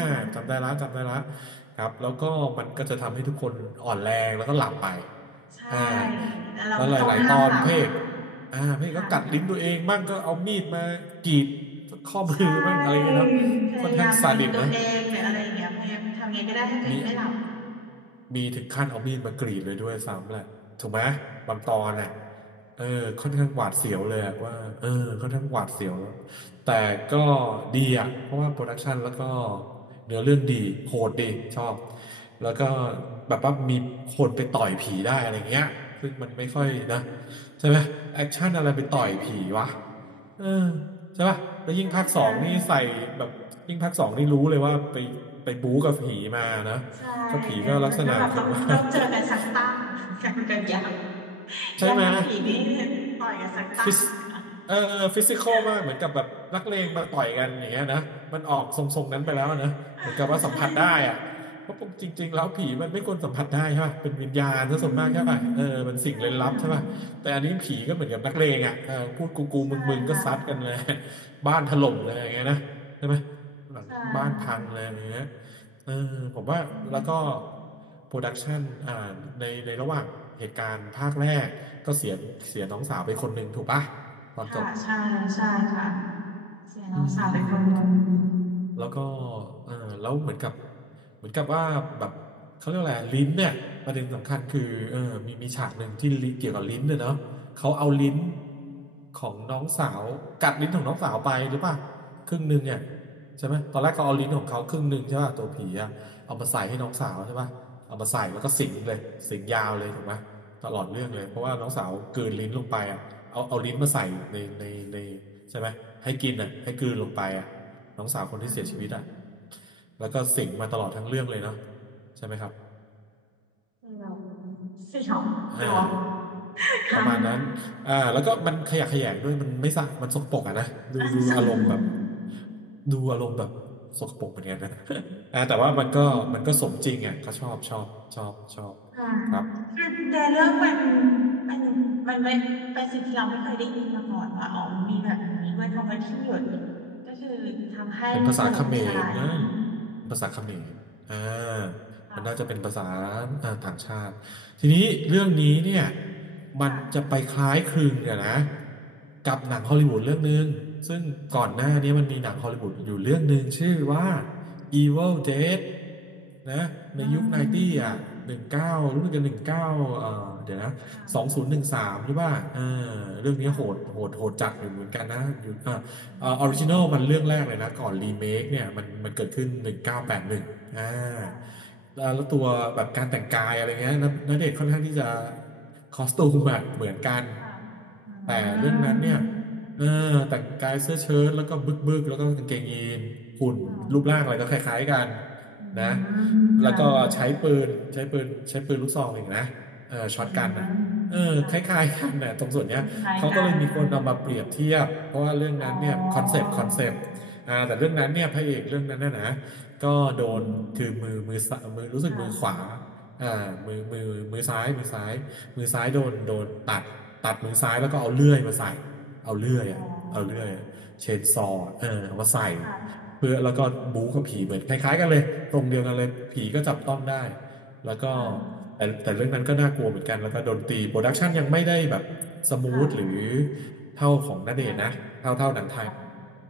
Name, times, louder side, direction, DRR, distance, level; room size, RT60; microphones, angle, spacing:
voice 1, 0.0-5.1 5.7-6.3 6.8-7.9 8.5-11.5 12.0-13.3 13.8-14.8 16.8-17.1 18.3-20.5 20.8-21.2 21.5-22.1 22.8-29.6 30.1-35.7 36.0-39.8 40.4-40.9 41.2-41.4 41.7-43.3 43.7-45.2 45.5-49.1 49.3-49.4 51.8-52.3 53.8-54.0 54.7-59.8 60.0-61.2 61.7-72.6 73.0-73.2 73.7-77.4 78.1-80.1 80.4-83.9 84.4-84.7 86.9-87.6 88.8-90.5 91.2-92.1 92.6-93.6 93.9-97.2 97.6-98.4 99.1-101.9 102.3-102.8 103.4-107.5 107.9-109.0 109.3-110.2 110.6-113.0 113.3-115.2 115.5-115.7 116.0-117.5 118.0-119.0 120.0-121.6 122.2-122.5 125.6-126.0 127.0-131.8 132.3-132.4 132.9-133.5 134.0-138.8 139.3-139.4 148.1-149.5 150.0-150.7 151.1-151.7 152.2-155.9 156.5-158.5 159.2-160.6 160.8-164.3 164.7-165.6 166.5-185.4 185.9-187.4 188.3-189.2 189.8-195.2 195.7-196.0 196.6-199.5 199.9-200.7 201.1-212.8 213.2-216.8 217.2-218.8 219.2-219.8 220.1-223.0 223.2-227.6 227.8-228.4 228.8-232.0 232.4-233.7 234.0-235.0 235.2-235.9, right 1 dB, 10° right, 10 dB, 0.8 m, -26 dB
voice 2, 5.6-7.7 8.9-9.2 12.3-17.3 23.2-23.3 36.4-36.8 38.3-38.4 38.9-39.2 41.8-42.5 47.0-50.9 51.5-52.9 53.2-53.9 54.3-54.4 55.5-55.7 56.8-57.0 59.3-59.6 60.0-60.8 64.6-65.5 66.1-66.8 69.7-70.3 73.9-74.3 76.7-76.9 84.5-86.0 86.7-88.3 97.9-98.0 111.3-111.5 118.4-118.8 123.8-124.6 124.9-125.3 125.6-125.9 126.6-127.1 131.0-131.7 135.6-136.3 138.9-139.3 139.8-141.1 141.5-142.4 142.7-146.4 147.1-149.5 152.1-152.3 156.6-156.8 161.3-161.5 166.6-167.4 170.9-171.2 173.4-173.6 176.1-176.6 181.2-181.4 187.4-187.6 188.1-189.1 193.6-194.0 195.6-196.9 200.2-200.9 201.4-201.5 202.7-203.8 205.6-206.6 210.1-210.6 212.1-212.3 219.7-220.2 222.6-222.8 223.6-223.7 228.1-228.4 232.7-232.9 234.6-234.8 235.8-235.9, equal, 35° right, 2 dB, 6.1 m, -26 dB
27.5 x 25.5 x 8.4 m, 2.4 s
cardioid pair, 170°, 39 cm